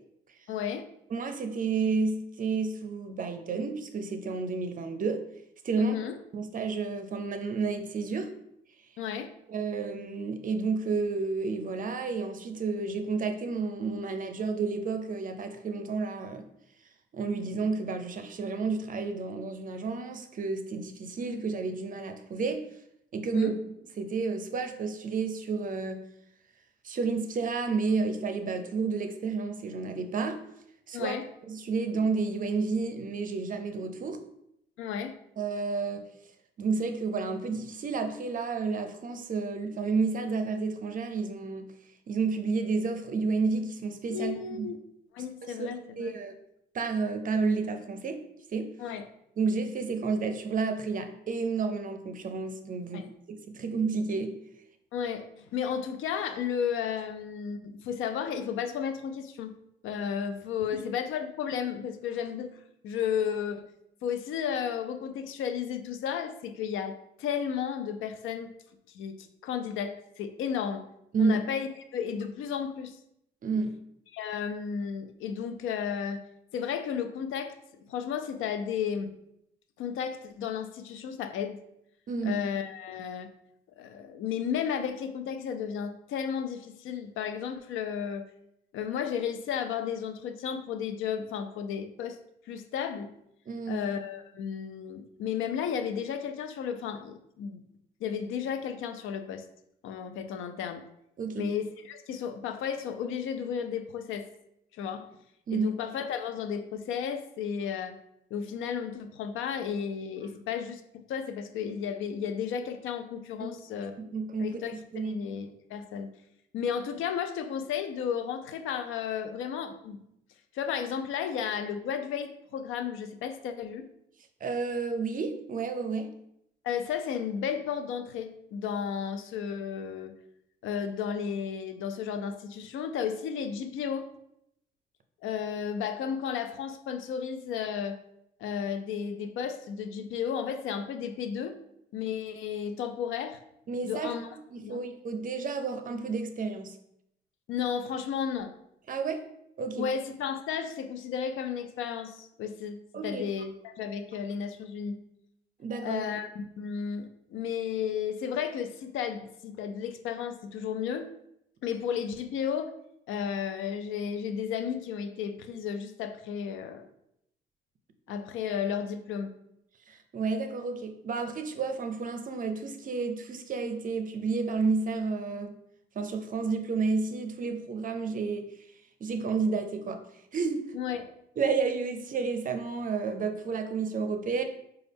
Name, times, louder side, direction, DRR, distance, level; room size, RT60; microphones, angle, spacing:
voice 1, 0.5-0.8 5.8-6.2 9.0-9.3 23.3-23.5 30.9-31.3 34.8-35.1 44.1-44.8 45.1-46.1 48.8-49.0 52.9-53.1 54.9-59.6 59.8-63.7 64.0-68.5 68.9-70.8 71.2-73.0 74.1-76.3 76.5-77.6 77.9-79.1 79.8-81.6 82.2-83.3 83.8-88.3 88.7-92.2 92.5-93.2 93.7-97.6 98.0-99.4 99.8-100.8 101.4-104.3 104.7-105.1 105.5-108.0 108.3-113.9 114.4-116.1 116.5-120.0 120.5-123.9 126.6-130.1 130.6-134.1 135.2-138.0 138.4-141.6 141.9-143.4 143.8-144.3 144.6-144.9 147.5-148.5 149.8-155.0 155.8-161.1 161.6-162.7 163.1-166.9 168.1-169.3 180.7-181.1, left 7 dB, 85° left, 9 dB, 0.4 m, -33 dB
voice 2, 1.1-5.2 5.6-6.0 6.3-8.3 9.5-16.4 17.1-22.6 23.1-23.5 24.0-26.0 26.8-30.4 30.9-31.2 31.5-34.2 35.4-36.0 36.6-41.7 42.1-44.7 45.5-46.4 46.7-48.2 48.5-48.7 49.4-54.3 60.7-60.8 71.1-71.4 73.4-73.8 82.1-82.4 93.5-93.8 101.2-101.5 105.5-105.7 113.4-113.5 114.0-115.2 124.4-126.1 143.7-144.1 144.5-146.7 148.9-149.2 149.6-149.9 152.9-153.2 155.6-156.1 169.9-175.6 176.0-178.5 179.0-180.0 180.3-180.7 181.4-184.4, right 4 dB, 45° right, 7 dB, 0.5 m, -31 dB
5.0 x 2.3 x 3.4 m, 0.77 s
cardioid pair, 90°, 20 cm